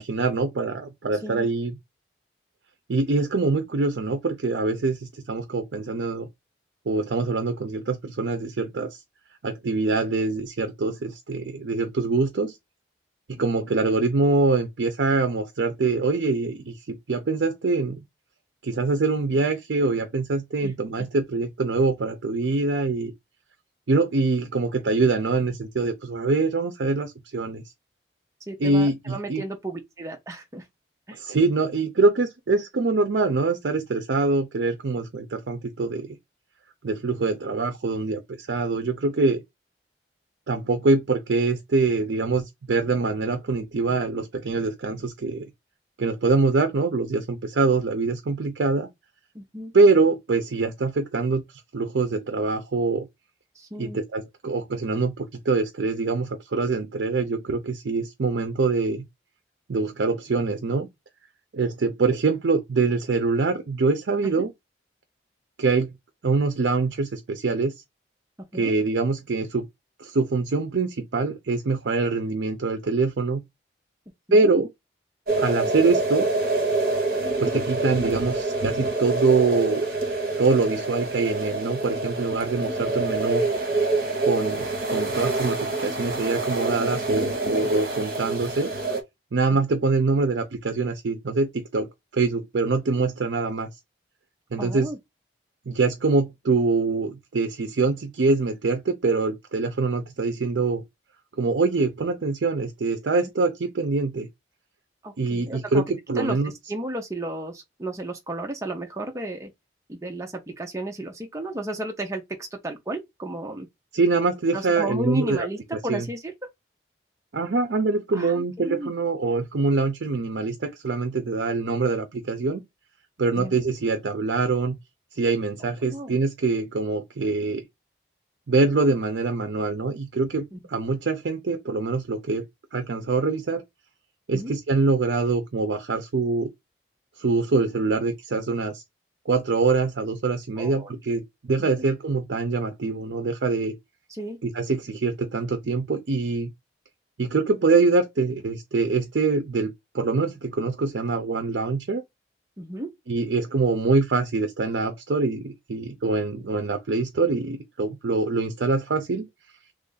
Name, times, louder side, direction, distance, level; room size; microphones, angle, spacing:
voice 1, 0.0-1.8 2.9-6.3 6.9-9.0 9.4-12.6 13.3-18.0 18.6-23.1 23.9-27.6 28.6-29.4 31.1-36.1 36.8-39.4 40.5-45.5 46.0-48.9 49.7-53.1 53.8-59.0 59.7-60.9 61.5-64.5 65.6-65.9 66.2-67.7 68.5-69.7 70.0-73.4 74.3-74.7 75.4-76.3 77.4-79.8 80.4-83.4 84.2-88.7 89.3-91.9 92.1-93.7 94.5-94.9 95.7-100.8 101.4-104.3 105.2-105.8 106.1-106.5 113.9-115.5 115.9-116.0 117.3-122.6 123.2-124.7 125.1-127.6 128.5-132.5 132.7-133.6 134.3-136.5 137.2-138.8 139.3-143.7 144.4-146.5 147.2-152.0 153.1-159.3, right 3 dB, 70° right, 0.5 m, -24 dB
voice 2, 20.6-21.1 28.5-30.7 31.1-31.2 49.3-49.7 53.5-54.0 64.2-64.5 68.5-68.7 74.3-74.6 89.5-89.6 94.6-95.0 105.0-105.8 106.2-106.4 106.7-109.5 109.9-113.7 114.5-116.3 118.1-118.9 123.4-123.6 125.9-126.2 130.5-130.6 134.3-134.5 140.6-140.9 141.6-141.9 144.1-144.4 152.6-152.9, right 1 dB, 15° right, 0.6 m, -33 dB
sound 1, 75.3-89.0, right 2 dB, 50° right, 1.0 m, -26 dB
3.1 x 2.5 x 3.8 m
head